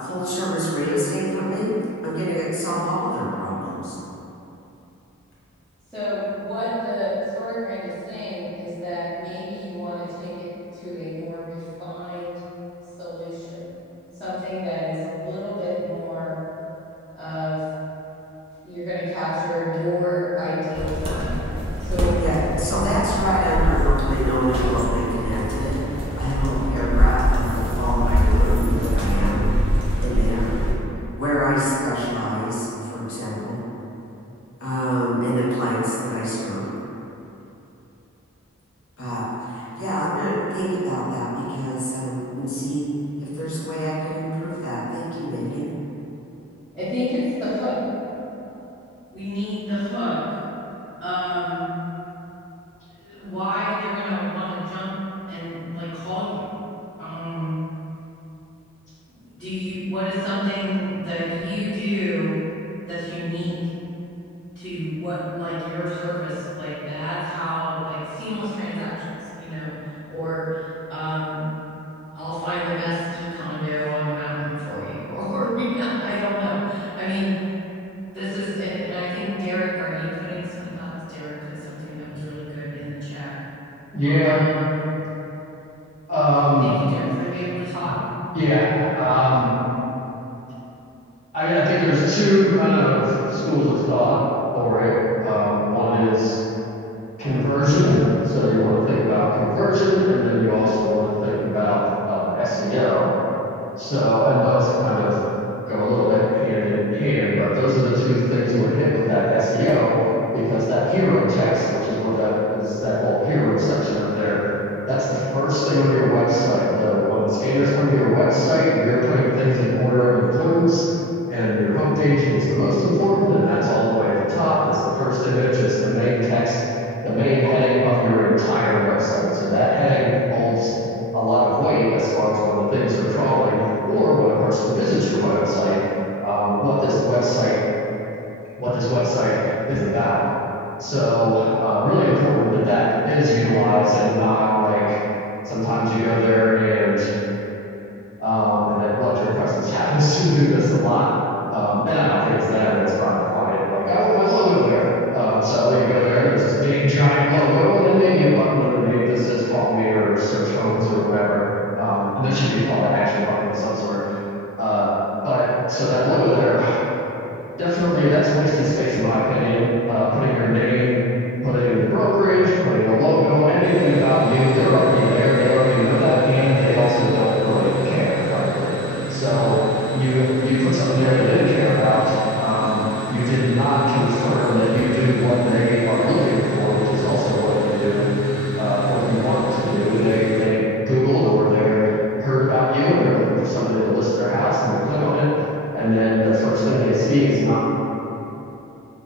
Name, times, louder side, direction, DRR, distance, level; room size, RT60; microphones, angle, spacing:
voice 1, 0.0-1.7 2.0-4.0 22.2-25.8 26.2-29.5 30.0-30.6 31.2-33.6 34.6-36.7 39.0-42.9 43.2-45.7, equal, 70° left, -7 dB, 0.8 m, -25 dB
voice 2, 5.9-12.4 13.0-13.7 14.2-16.4 17.1-17.6 18.6-21.5 21.8-22.2 46.7-47.8 49.1-50.4 51.0-51.6 52.9-54.9 55.3-56.5 57.0-57.6 59.1-62.4 62.9-63.7 64.5-69.1 69.3-71.4 72.1-77.5 78.1-83.4 84.2-84.9 86.6-88.0, equal, 5° left, -19 dB, 0.9 m, -28 dB
sound 1, 20.7-30.7, equal, 25° right, 0.3 m, -22 dB
voice 3, 83.9-84.4 86.1-86.7 88.3-89.5 91.3-94.2 94.5-96.4 97.2-103.1 103.8-105.2 105.7-110.0 110.3-114.4 114.9-120.9 121.3-130.7 131.1-135.8 136.2-137.6 138.6-140.2 140.8-145.0 145.4-147.2 148.2-151.2 151.5-161.5 161.7-164.2 164.6-164.9 165.2-166.8 167.6-171.0 171.4-178.7 179.1-179.6 179.9-182.8 183.1-188.1 188.5-191.9 192.2-195.3 195.7-197.6, equal, 35° left, -12 dB, 0.8 m, -19 dB
sound 2, 173.6-190.5, equal, 60° right, 0.8 m, -29 dB
2.5 x 2.1 x 3.6 m, 2.9 s
head